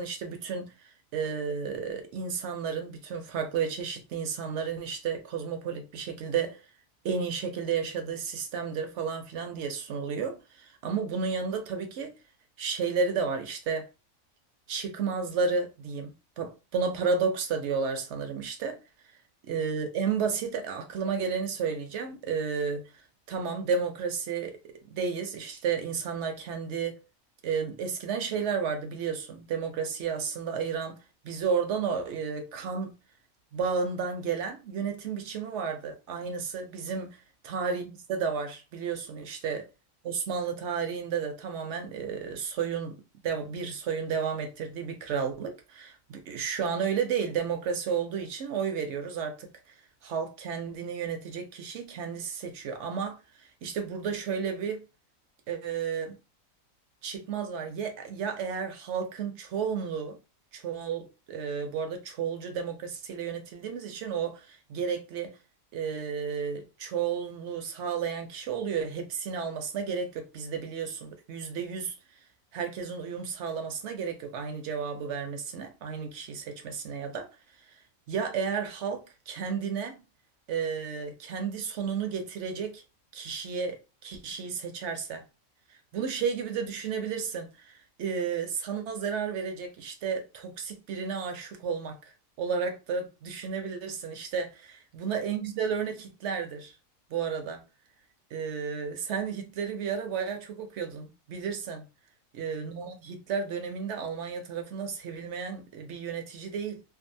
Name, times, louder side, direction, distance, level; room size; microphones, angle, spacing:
voice 1, 0.0-6.6 7.0-12.1 12.6-13.9 14.7-18.8 19.5-23.0 23.3-24.6 24.9-27.0 27.4-31.0 31.2-33.0 33.5-39.6 40.0-43.0 43.2-49.5 50.0-54.8 55.5-56.2 57.0-60.2 60.5-65.4 65.7-72.0 72.5-77.3 77.7-77.8 78.1-80.0 80.5-82.8 83.1-85.2 85.7-92.0 92.4-96.8 97.1-97.6 98.3-101.9 102.3-106.8, right 6 dB, 65° right, 0.8 m, -32 dB
2.6 x 2.4 x 2.6 m
omnidirectional pair, 1.5 m